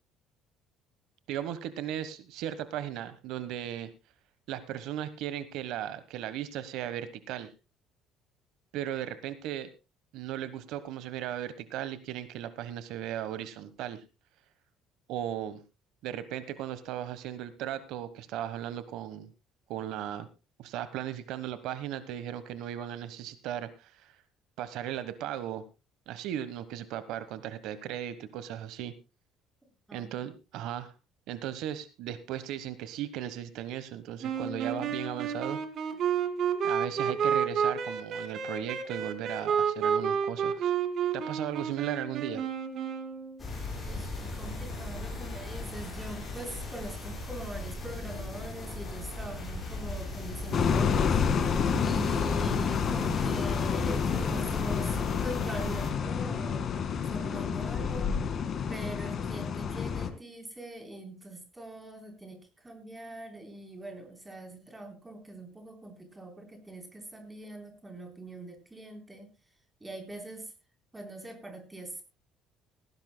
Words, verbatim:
Digamos que tenés cierta página donde las personas quieren que la, que la vista sea vertical, pero de repente no les gustó cómo se miraba vertical y quieren que la página se vea horizontal. O de repente cuando estabas haciendo el trato o que estabas hablando con, con la, o estabas planificando la página, te dijeron que no iban a necesitar pasarelas de pago, así, no que se pueda pagar con tarjeta de crédito y cosas así. Ok. Entonces, ajá. Entonces, después te dicen que sí, que necesitan eso. Entonces, cuando ya vas bien avanzado, a veces hay que regresar como en el proyecto y volver a hacer algunas cosas. ¿Te ha pasado algo similar algún día? Es complicado lo que me dices. Yo pues conozco como varios programadores y ellos trabajan como con diseñadores y pues van formando algo, pero el cliente llega y dice y entonces todo se tiene que cambiar y bueno, o sea, ese trabajo como que es un poco complicado porque tienes que estar lidiando con la opinión del cliente y hay veces, pues no sé, para ti es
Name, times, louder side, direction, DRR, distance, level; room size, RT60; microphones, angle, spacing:
voice 1, 1.3-3.9 4.5-7.5 8.7-9.7 10.1-14.0 15.1-15.6 16.0-19.3 19.7-20.3 20.6-24.2 24.6-25.6 26.1-28.9 29.9-30.9 31.3-35.6 36.6-40.7 41.1-42.4 51.7-52.0, right 11 dB, 70° right, 13 dB, 1.1 m, -37 dB
sound 1, 34.2-43.4, right 7 dB, 45° right, 2.2 m, -30 dB
sound 2, 43.4-55.9, left 2 dB, 20° left, 6.5 m, -38 dB
voice 2, 43.8-51.2 51.8-55.0 55.2-56.7 57.1-58.1 58.7-69.3 69.8-70.5 70.9-72.0, right 1 dB, 10° right, 5 dB, 3.8 m, -42 dB
sound 3, 50.5-60.1, left 6 dB, 40° left, 1.9 m, -29 dB
18.5 x 16.0 x 2.2 m, 0.28 s
cardioid pair, 155°, 0 cm